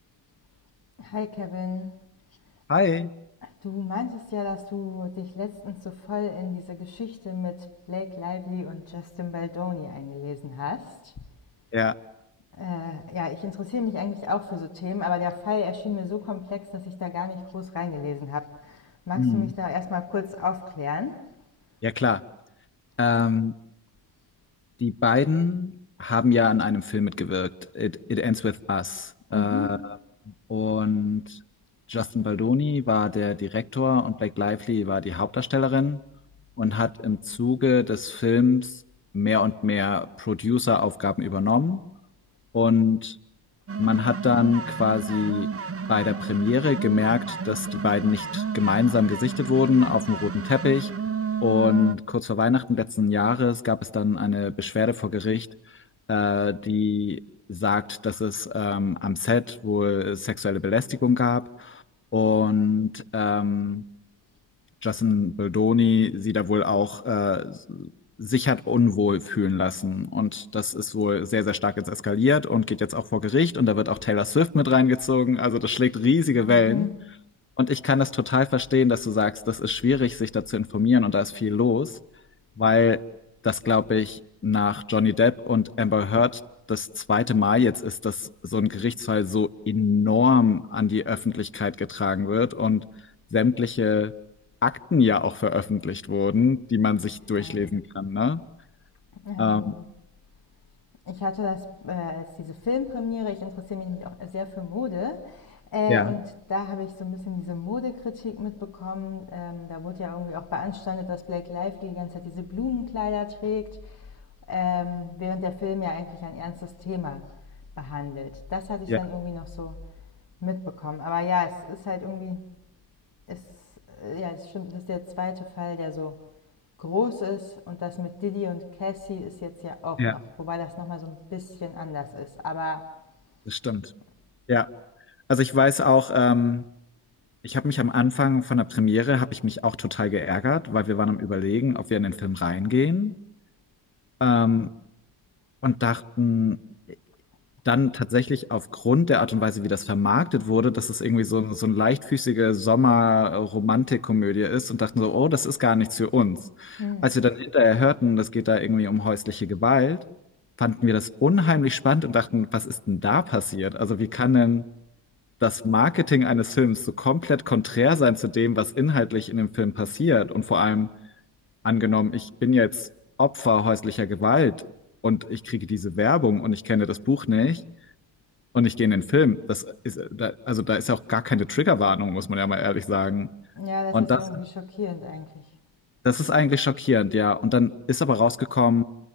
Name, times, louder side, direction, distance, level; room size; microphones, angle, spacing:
voice 1, 1.0-2.0 3.4-11.1 12.6-21.3 29.3-29.8 76.4-77.1 97.3-97.6 99.2-99.9 101.1-114.2 114.5-117.3 117.8-119.8 120.4-122.4 123.3-123.5 123.9-126.2 126.8-132.9 156.8-157.1 183.6-185.5, left 6 dB, 45° left, 2.2 m, -31 dB
voice 2, 2.7-3.1 11.7-11.9 19.2-19.5 21.8-22.2 23.0-23.5 24.8-25.7 26.0-27.5 27.7-29.8 30.5-31.4 31.9-36.0 36.6-38.7 39.1-41.8 42.5-43.2 43.8-45.5 45.9-50.9 51.4-55.5 56.1-57.2 57.5-61.8 62.1-63.8 64.8-67.9 68.2-76.9 77.6-81.9 82.6-83.0 83.4-86.4 86.7-92.8 93.3-94.1 94.6-98.4 99.4-99.7 105.9-106.1 118.9-119.0 130.0-130.1 133.5-133.9 134.5-134.7 135.3-136.6 137.4-143.1 144.2-144.7 145.6-146.6 147.6-160.0 160.6-164.6 165.4-170.9 171.6-172.9 173.2-174.5 175.0-177.6 178.5-183.3 183.9-184.2 186.0-188.8, left 5 dB, 25° left, 1.0 m, -23 dB
sound 1, 43.7-52.0, right 6 dB, 30° right, 1.1 m, -31 dB
28.5 x 25.0 x 7.6 m
supercardioid pair, 55°, 48 cm